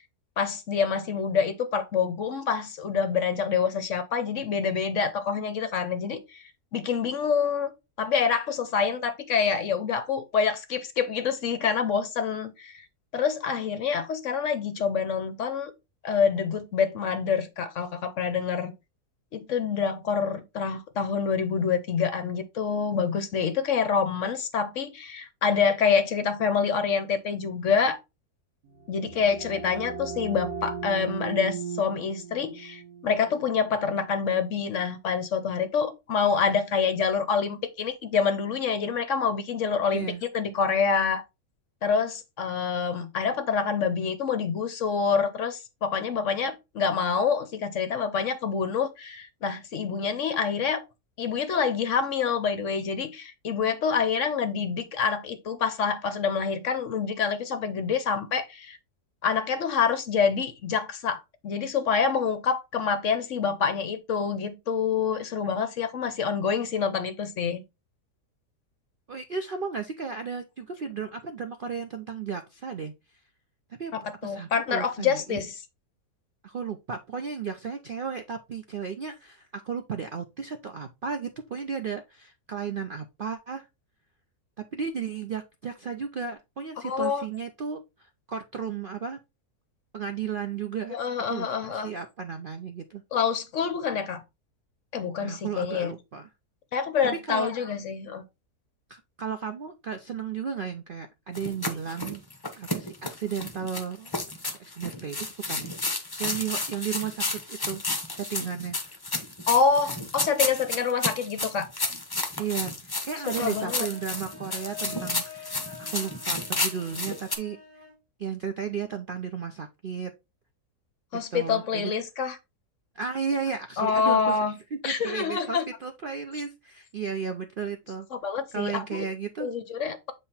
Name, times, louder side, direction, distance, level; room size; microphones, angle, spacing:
voice 1, 0.4-6.4 6.7-7.7 8.0-12.8 13.1-15.7 16.0-18.7 19.3-28.0 28.9-41.2 41.8-50.8 51.2-58.8 59.2-67.6 73.9-75.6 86.8-87.3 90.9-91.9 93.1-94.2 94.9-95.9 96.7-98.2 109.5-111.7 113.4-113.9 121.1-122.4 123.8-124.5 124.8-125.7 128.1-129.1 129.4-130.1, left 6 dB, 60° left, 0.9 m, -27 dB
sound 1, 28.7-34.3, right 6 dB, 75° right, 1.3 m, -38 dB
voice 2, 39.9-40.2 69.1-72.9 73.8-73.9 74.2-75.4 76.4-83.6 84.7-89.2 89.9-91.0 91.3-93.0 95.2-96.3 97.3-97.5 98.9-102.2 102.6-104.1 104.4-107.8 108.1-108.8 112.4-117.6 118.2-120.1 121.3-121.9 123.0-124.4 124.8-128.1 128.5-129.5, right 6 dB, 60° right, 0.5 m, -34 dB
sound 2, 101.3-117.4, left 2 dB, 20° left, 0.8 m, -32 dB
sound 3, 113.0-118.0, left 8 dB, 35° right, 2.4 m, -46 dB
7.6 x 3.0 x 4.2 m
omnidirectional pair, 1.7 m